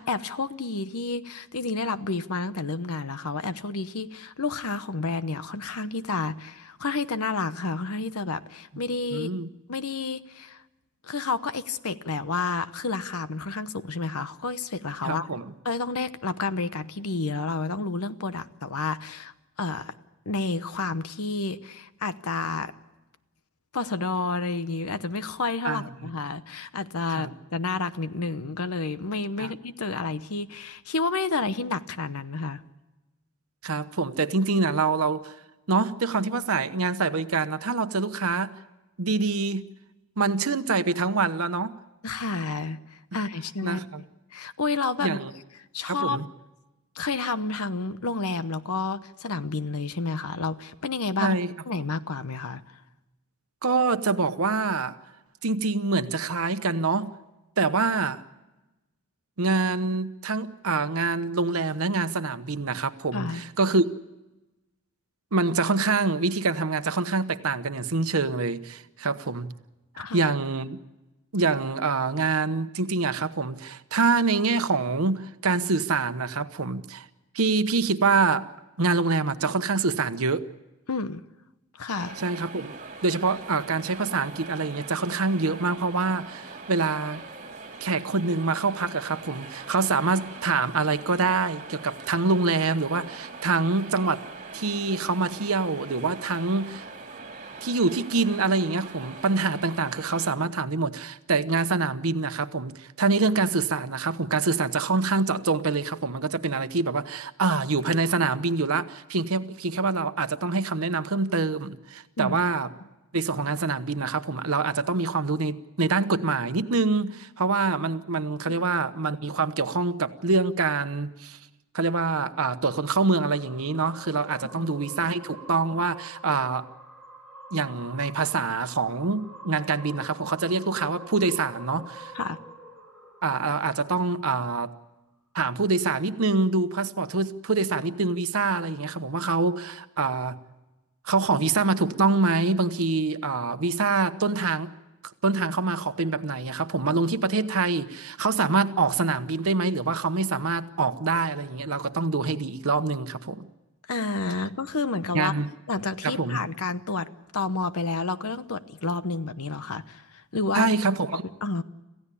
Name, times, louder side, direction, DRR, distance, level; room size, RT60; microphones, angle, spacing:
voice 1, 0.0-9.3 9.7-10.6 11.0-15.3 15.6-19.3 19.6-19.9 20.3-22.7 23.7-32.6 42.0-44.1 44.3-45.2 45.7-46.2 47.0-51.4 51.7-52.6 63.1-63.4 70.0-70.3 80.9-81.2 81.8-82.2 112.2-112.4 118.5-118.6 124.5-124.7 125.0-125.1 132.1-132.4 153.9-155.3 155.7-160.7 161.4-161.6, left 3 dB, 85° left, 13 dB, 0.9 m, -30 dB
voice 2, 9.1-9.5 15.0-15.4 25.6-25.8 27.1-27.3 29.4-29.5 33.6-35.3 35.7-38.5 39.0-39.7 40.2-41.7 43.6-44.0 45.0-45.3 45.9-46.2 51.2-51.5 53.6-54.9 55.4-57.1 57.6-58.2 59.4-63.8 65.3-69.5 70.0-70.8 71.3-77.1 77.3-78.5 78.8-80.4 82.2-82.7 83.0-87.2 87.8-94.2 94.5-96.8 97.6-112.7 113.1-121.4 121.7-126.6 127.5-132.1 133.2-134.7 135.3-140.4 141.1-144.7 145.2-153.5 155.1-155.5 156.0-156.4 160.5-161.2, right 4 dB, 70° right, 11 dB, 1.0 m, -25 dB
sound 1, 81.9-100.3, right 3 dB, 35° right, 3.3 m, -42 dB
sound 2, 122.3-134.3, right 1 dB, 5° left, 4.4 m, -47 dB
27.0 x 15.5 x 8.4 m, 1.1 s
head